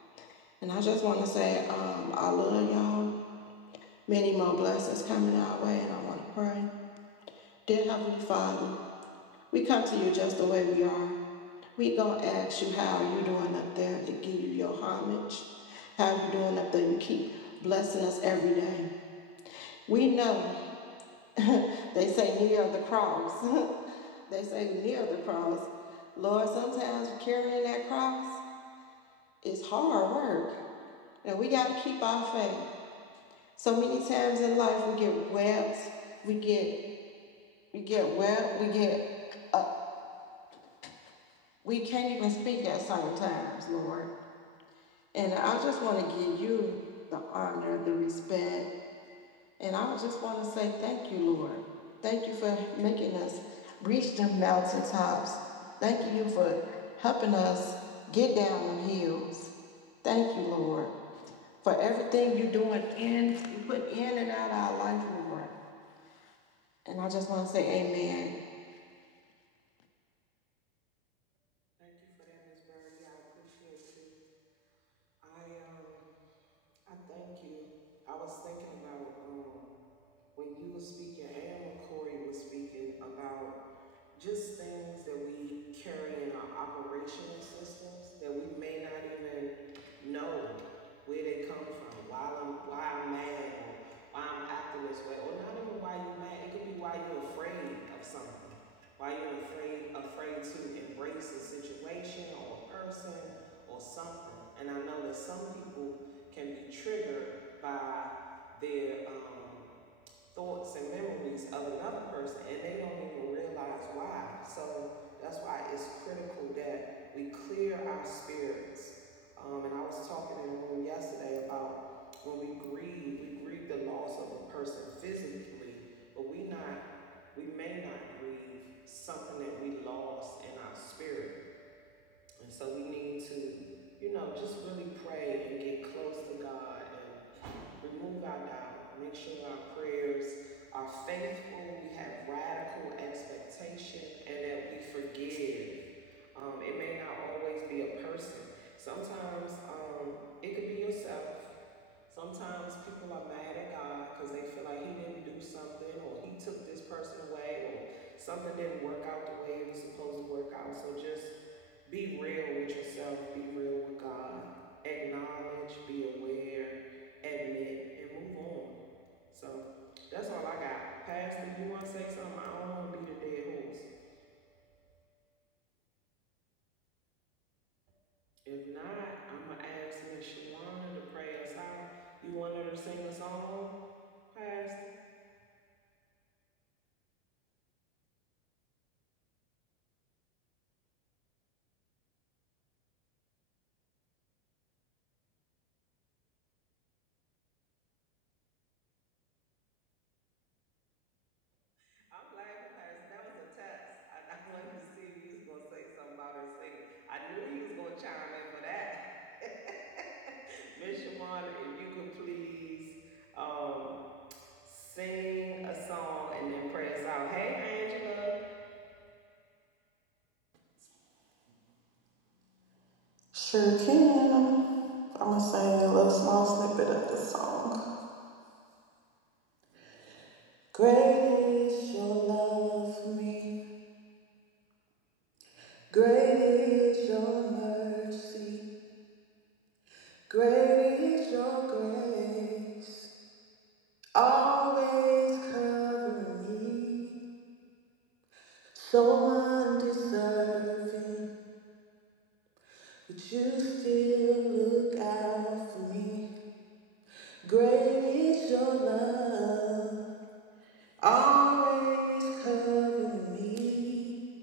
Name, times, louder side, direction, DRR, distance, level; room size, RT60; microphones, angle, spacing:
voice 1, 0.6-3.1 4.1-6.7 7.7-8.8 9.5-11.2 11.6-18.9 19.4-20.7 21.4-25.6 25.9-28.3 29.4-30.6 31.2-32.7 33.6-35.9 36.2-36.7 37.7-39.0 39.5-39.7 40.8-40.9 41.6-44.1 45.1-46.8 47.1-48.7 49.6-51.6 52.0-55.4 55.8-57.7 58.1-59.5 60.0-61.4 61.6-65.5 66.8-68.4, left 6 dB, 65° left, 5 dB, 1.5 m, -30 dB
voice 2, 71.8-74.1 75.2-76.0 76.9-77.7 78.0-168.9 169.2-174.7 178.5-183.8 184.3-184.9 202.1-209.1 209.4-219.1, right 4 dB, 60° right, 0 dB, 3.1 m, -42 dB
voice 3, 223.3-224.6 225.2-227.9 230.1-230.2 230.7-233.5 235.6-238.6 240.3-243.1 244.1-247.1 248.8-251.2 252.8-256.2 257.1-260.0 261.0-264.1, right 5 dB, 75° right, 0 dB, 2.6 m, -28 dB
12.5 x 9.1 x 6.2 m, 2.4 s
hypercardioid pair, 125°, 29 cm